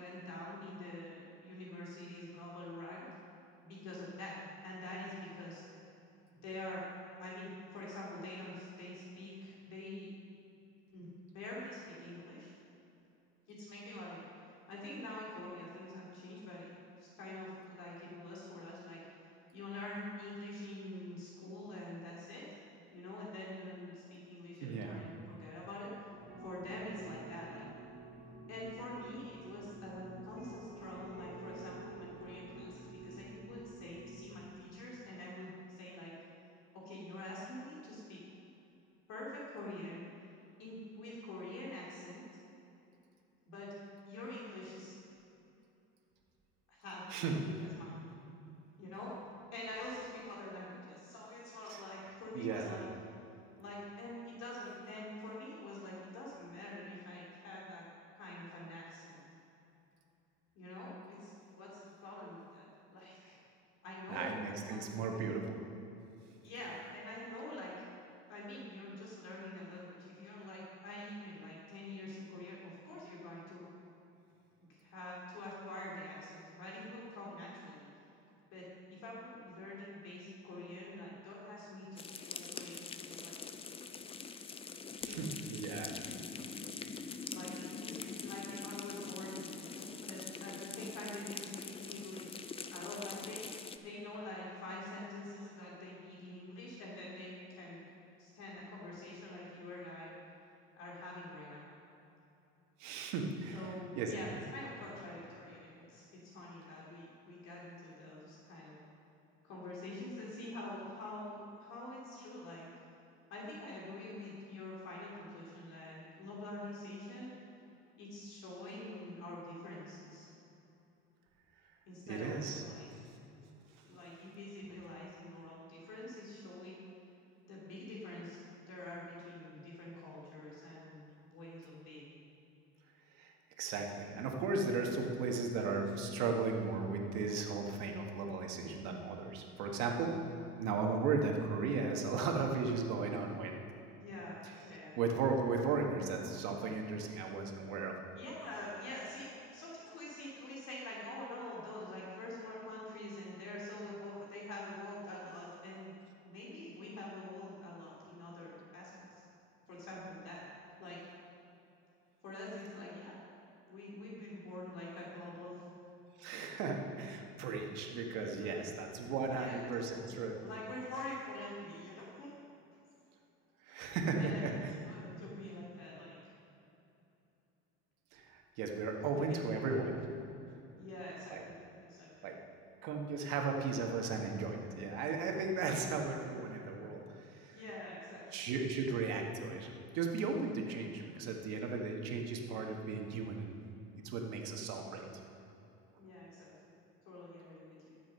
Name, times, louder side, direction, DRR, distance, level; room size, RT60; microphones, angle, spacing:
voice 1, 0.0-3.1 3.6-5.6 6.3-6.9 7.2-10.1 10.9-12.5 13.5-16.7 17.0-22.4 22.9-25.9 26.4-27.8 28.5-36.1 36.7-38.2 39.1-40.3 40.6-42.2 43.5-43.7 44.1-45.0 46.7-48.0 48.8-49.1 49.5-52.9 53.6-57.8 58.2-59.2 60.5-63.4 63.8-65.4 66.4-67.7 68.3-73.7 74.6-77.9 78.5-83.4 85.0-85.2 86.1-86.3 87.3-93.4 93.8-97.8 98.2-100.1 100.8-101.7 103.5-108.8 109.4-112.7 113.3-117.3 118.0-120.3 121.9-122.9 123.8-126.8 127.5-132.1 144.0-144.9 148.2-155.9 156.2-159.2 159.7-160.5 160.8-161.0 162.2-163.2 163.7-165.7 168.4-168.5 169.3-170.0 170.4-172.3 174.2-176.4 179.1-180.1 180.7-181.6 181.9-182.3 187.5-188.4 196.0-196.5 197.0-198.0, left 1 dB, 60° left, -4 dB, 2.9 m, -47 dB
voice 2, 24.6-25.0 47.1-47.4 51.7-51.8 52.3-52.8 64.1-65.6 85.0-86.1 102.8-103.6 103.9-104.2 122.1-122.6 133.2-140.1 140.5-143.5 145.0-147.9 166.2-170.4 173.6-174.7 178.1-179.9 181.3-181.4 182.2-182.4 182.8-187.6 188.3-193.5 193.9-195.0, right 4 dB, 70° right, 2 dB, 1.7 m, -36 dB
sound 1, 26.1-34.4, right 2 dB, 35° right, 2.5 m, -50 dB
sound 2, 82.0-93.8, left 5 dB, 20° left, 0.6 m, -44 dB
12.5 x 7.5 x 5.7 m, 2.8 s
supercardioid pair, 95°, 30 cm